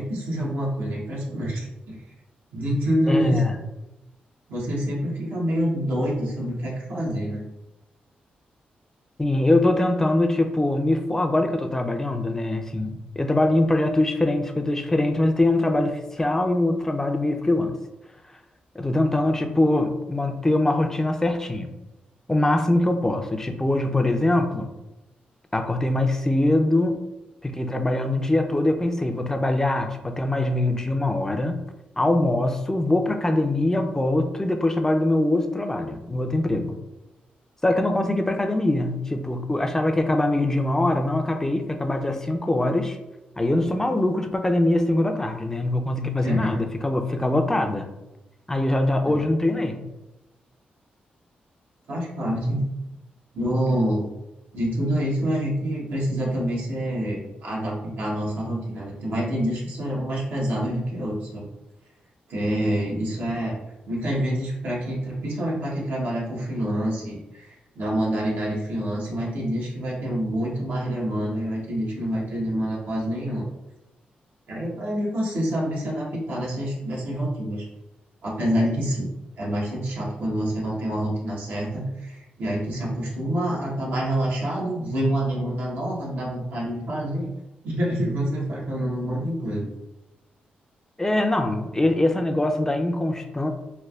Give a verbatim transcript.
sempre surge alguma coisa, é impressionante. De tudo isso, É, você sempre fica meio doido sobre o que é que fazer, né? sim, eu tô tentando, tipo, me for... agora que eu tô trabalhando, né, assim, eu trabalho em projetos diferentes, coisas diferentes, mas eu tenho um trabalho oficial e um outro trabalho meio freelance. Eu tô tentando, tipo, manter uma rotina certinha, o máximo que eu posso. Tipo, hoje, por exemplo, acordei mais cedo, fiquei trabalhando o dia todo e eu pensei, vou trabalhar, tipo, até mais meio-dia, uma hora, almoço, vou pra academia, volto e depois trabalho do meu outro trabalho, no outro emprego. Só que eu não consegui ir pra academia. Tipo, eu achava que ia acabar meio-dia, uma hora, não acabei, foi acabar dia cinco horas. Aí eu não sou maluco de ir pra academia às cinco da tarde, né? Não vou conseguir fazer nada, fica, lo- fica lotada. Aí eu já, já- hoje eu não treinei. Faz parte. No, de tudo isso, a gente precisa também se adaptar à nossa rotina, né? Vai ter dias que serão mais pesados do que outros, sabe? Porque isso é, muitas vezes, para quem, tra- principalmente para quem trabalha com freelance, na modalidade freelance, vai ter dias que vai ter muito mais demanda e vai ter dias que não vai ter demanda quase nenhuma. Aí vai de você saber se adaptar dessas, dessas rotinas. Apesar de que sim, é bastante chato quando você não tem uma rotina certa, e aí tu se acostuma a estar mais relaxado, vê uma demanda nova, dá vontade de fazer, e aí você vai fazendo um monte de coisa. É, não, e- esse negócio da inconstância.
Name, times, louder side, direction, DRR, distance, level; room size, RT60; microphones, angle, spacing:
voice 1, 0.0-2.0 2.5-3.4 4.5-7.4 46.2-46.6 49.0-49.2 51.9-52.7 53.3-54.1 54.5-61.5 62.3-63.6 63.9-73.5 74.5-77.7 78.2-79.1 79.4-87.3 87.6-89.7, equal, 80° right, -5 dB, 0.9 m, -27 dB
voice 2, 3.1-3.5 9.2-17.7 18.8-21.7 22.3-24.7 25.5-27.0 27.4-31.6 32.0-36.8 37.6-43.0 43.4-47.9 48.5-49.8 91.0-93.5, left 1 dB, 15° left, 5 dB, 0.4 m, -23 dB
3.2 x 2.2 x 2.3 m, 0.97 s
cardioid pair, 65°, 3 cm